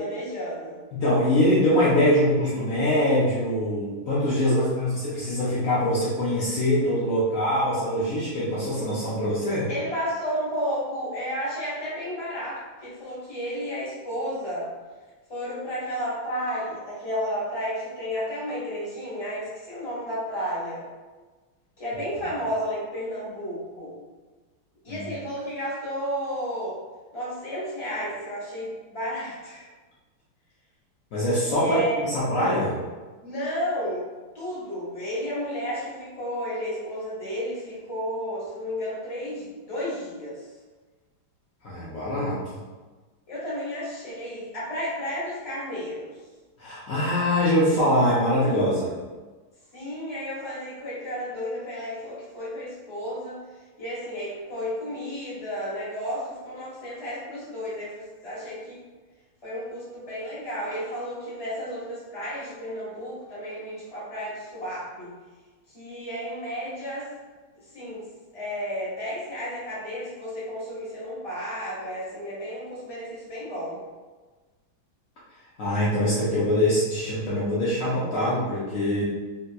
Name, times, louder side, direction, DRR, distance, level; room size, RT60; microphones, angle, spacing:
voice 1, 0.0-0.8 4.4-4.7 9.7-14.7 15.3-20.8 21.8-24.0 24.8-26.8 27.1-29.7 31.6-32.0 33.2-34.1 34.3-40.4 43.3-46.1 49.7-53.4 53.8-58.8 59.4-65.1 65.7-67.1 67.5-68.1 68.3-73.8, equal, 20° left, -9 dB, 0.9 m, -32 dB
voice 2, 0.9-9.7 24.9-25.1 31.1-32.7 41.6-42.6 46.6-48.9 75.6-79.0, left 1 dB, 85° left, -8 dB, 0.7 m, -23 dB
3.3 x 2.8 x 2.3 m, 1.3 s
omnidirectional pair, 2.3 m